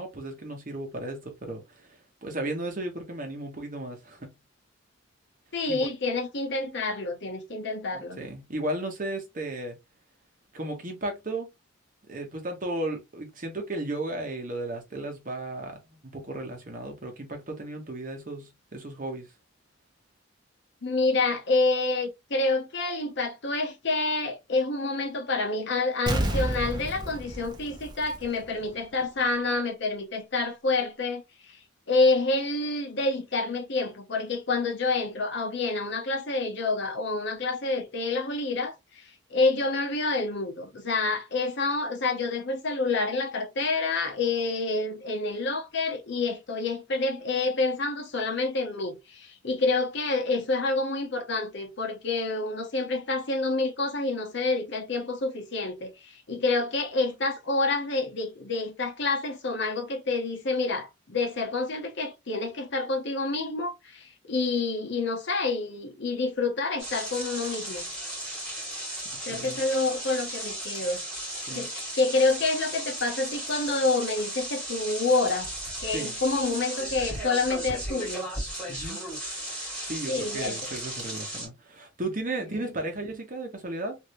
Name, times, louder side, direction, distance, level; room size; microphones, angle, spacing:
voice 1, 0.0-4.3 5.7-5.9 7.9-9.8 10.5-11.5 12.1-15.8 16.0-19.3 69.3-69.6 71.5-71.6 75.9-76.1 78.7-79.0 79.9-84.0, right 2 dB, 40° right, 0.9 m, -35 dB
voice 2, 5.5-8.2 20.8-31.6 31.9-67.9 69.3-71.0 71.5-75.5 75.8-78.3 80.1-80.6 82.6-82.7, left 3 dB, 55° left, 0.9 m, -28 dB
Explosion, 26.1-28.7 29.0-29.1, right 1 dB, 20° right, 0.5 m, -30 dB
sound 1, 66.8-81.5, right 1 dB, 5° left, 2.0 m, -35 dB
3.2 x 2.6 x 2.6 m
head